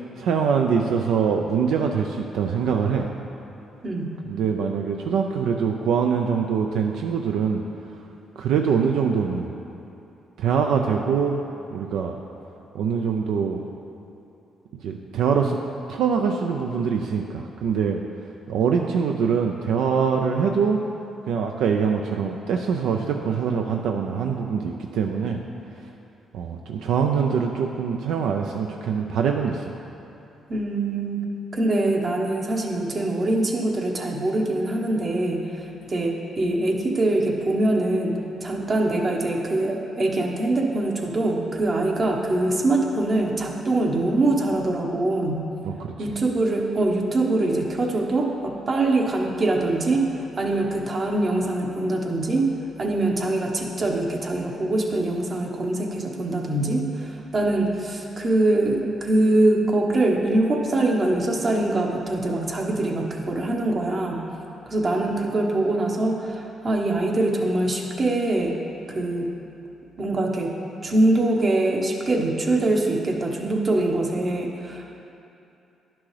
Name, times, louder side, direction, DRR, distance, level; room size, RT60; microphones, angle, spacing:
voice 1, 0.0-3.1 4.3-7.6 8.4-9.5 10.4-11.4 11.7-12.2 12.7-13.6 14.8-15.6 15.9-18.0 18.5-20.8 21.3-25.4 26.3-29.7 45.6-46.2, right 6 dB, 80° right, 2 dB, 0.4 m, -23 dB
voice 2, 3.8-4.2 30.5-31.2 31.5-45.5 46.0-50.1 50.4-52.5 52.8-64.2 64.7-68.5 68.9-69.3 70.0-70.5 70.8-75.0, right 2 dB, 45° right, 1 dB, 1.1 m, -23 dB
11.0 x 6.0 x 3.3 m, 2.8 s
cardioid pair, 70°, 0 cm